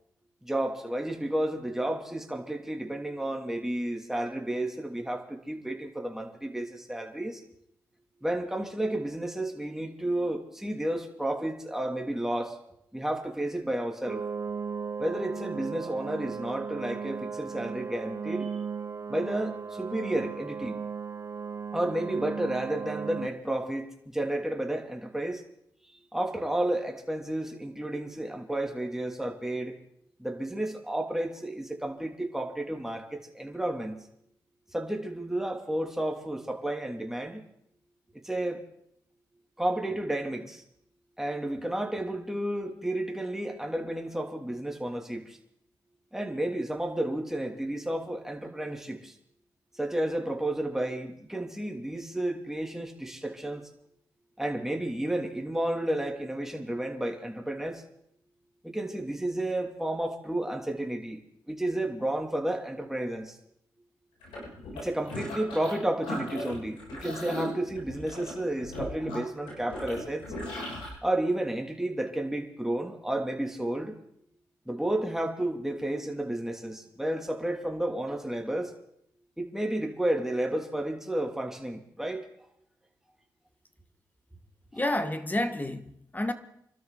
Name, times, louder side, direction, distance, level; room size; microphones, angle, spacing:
voice 1, 0.4-7.4 8.2-12.6 12.9-14.3 15.0-18.6 19.1-20.8 21.7-25.5 26.1-29.8 30.2-34.0 34.7-37.5 38.1-38.6 39.6-40.6 41.2-45.4 46.1-49.1 49.7-53.7 54.4-57.8 58.6-63.4 64.7-70.3 71.0-74.0 74.7-78.7 79.4-82.2, right 1 dB, 5° right, 2.8 m, -31 dB
sound 1, 14.1-23.3, right 5 dB, 35° right, 0.6 m, -36 dB
Dubstep Growls, 64.2-65.7 66.0-70.9, left 1 dB, 90° left, 7.2 m, -37 dB
voice 2, 84.7-86.3, left 1 dB, 20° left, 1.7 m, -30 dB
25.5 x 12.5 x 4.0 m
supercardioid pair, 50°, 8 cm